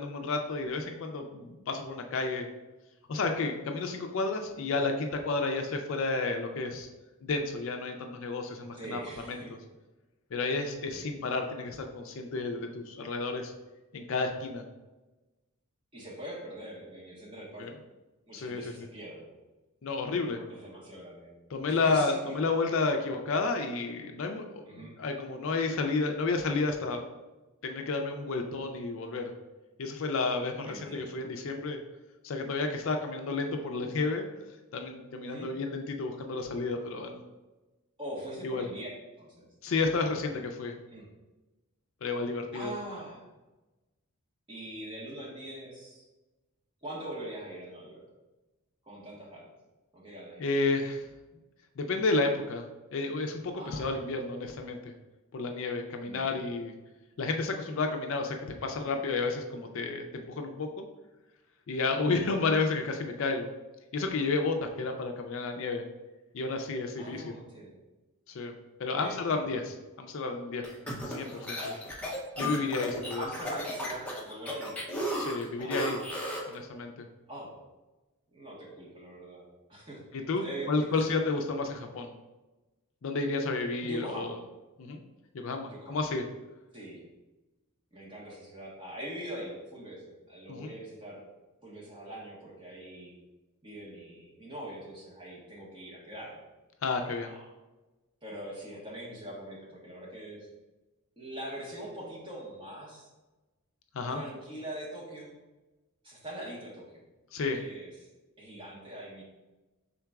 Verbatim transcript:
un rato y de vez en cuando paso por una calle. O sea, que camino cinco cuadras y ya la quinta cuadra ya estoy fuera de lo que es denso, ya no hay tantos negocios, es más que nada Sí. apartamentos. Pero ahí es, es sin parar, tienes que estar consciente de, de tus alrededores en cada esquina. Y se puede perder en el Central Sí, Park. Muchas sí, sí, veces sí. se pierde No, horrible. porque es demasiado grande. Tomé la, ¿Tienes tomé la algún? vuelta equivocada y no hay, mu- Ujú. hay- como no hay salida, no había salida hasta tener que darme un vueltón y volver. Y esa fue la vez más reciente que fui en Entiendo. diciembre. O sea que todavía que estaba caminando lento por la nieve, también caminando Ujú. bien lentito buscando la salida, pero bueno, Oh, fuiste por igual. invierno, entonces. Sí, esta vez reciente que fui, Mm. pero igual divertido. Ah, y del uno al diez, ¿cuánto volverías a ir de nuevo, luego? Con tantas ganas. ¿Con qué ganas irías? Eh, Depende de la época. Eh, es un poco pesado el Ah, invierno, honestamente, por la nieve, caminar mm, y la gente está acostumbrada a caminar, o sea que te pasa rápido y a veces como te, te empujan un poco. Y ya hubieron varias veces que casi me caigo. Y eso que llevé botas que eran para caminar en la nieve. Y aún así es difícil. ah, entiendo. Sí. Pero Amsterdam Entiendo. diez. Amsterdam diez, cien por ciento. Yo viviría ahí si pudiese. Ámsterdam es un lugar volver a visitar. Sí, viviría ahí, honestamente. Oh, no te culpo, la verdad. ¿Y tú? Eh, ¿Cuál, cuál ciudad te gusta más en Japón? ¿Dónde irías a vivir? O... Yokohama. Ujú, Yokohama. ¿Cómo Yokohama. así? Sí, me encanta esa ciudad. Ah, he vivido ahí full veces. Ah, Lo Ujú, voy a visitar full veces al año porque ahí vive mi, mi novia, entonces ahí tengo que ir a quedarme. Ah, qué bien. Ah, pero sí, también es mi ciudad favorita porque la verdad que es la versión un poquito más Ajá. tranquila de Tokio. O sea, está al ladito de Tokio Sí. y es, es gigante. Hay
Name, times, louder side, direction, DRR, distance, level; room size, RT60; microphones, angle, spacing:
voice 1, 0.0-2.5 3.1-6.9 7.2-9.4 10.3-13.5 13.9-14.6 17.6-17.7 18.3-18.9 19.8-20.4 21.5-27.0 27.6-29.3 29.8-31.8 32.2-34.2 34.7-37.2 38.4-38.7 39.6-40.7 42.0-42.7 50.4-51.1 51.8-52.6 52.9-54.9 55.3-56.7 57.2-58.4 58.6-60.9 61.7-63.5 63.9-65.8 66.3-67.4 68.3-68.5 68.8-70.6 71.1-71.6 72.4-73.3 75.2-76.0 76.5-77.1 80.1-82.1 83.0-84.4 84.8-85.0 85.3-86.2 90.5-90.7 96.8-97.3 103.9-104.2 107.3-107.6, left 3 dB, 60° left, 4 dB, 0.4 m, -31 dB
voice 2, 8.8-9.5 10.9-11.2 15.9-17.7 18.3-19.3 20.4-21.3 21.6-22.2 24.7-24.9 30.6-31.1 35.2-35.5 38.0-38.9 39.2-39.5 40.9-41.1 42.5-43.3 44.5-46.0 46.8-48.0 48.8-49.5 49.9-50.5 53.5-54.1 56.0-56.4 61.9-62.1 67.0-67.7 68.9-69.5 71.6-71.8 73.2-74.8 75.6-76.1 77.3-77.6 78.3-80.1 80.4-80.9 81.2-81.3 83.8-84.4 85.7-86.0 86.7-87.0 87.9-91.2 91.6-93.1 93.6-96.4 97.2-97.4 98.2-100.5 101.2-103.1 104.1-105.3 106.0-107.0 107.5-108.1 108.4-109.2, right 1 dB, 20° right, -5 dB, 1.2 m, -42 dB
sound 1, 70.6-76.5, equal, 5° left, 0.6 m, -35 dB
5.7 x 3.8 x 2.3 m, 1.1 s
head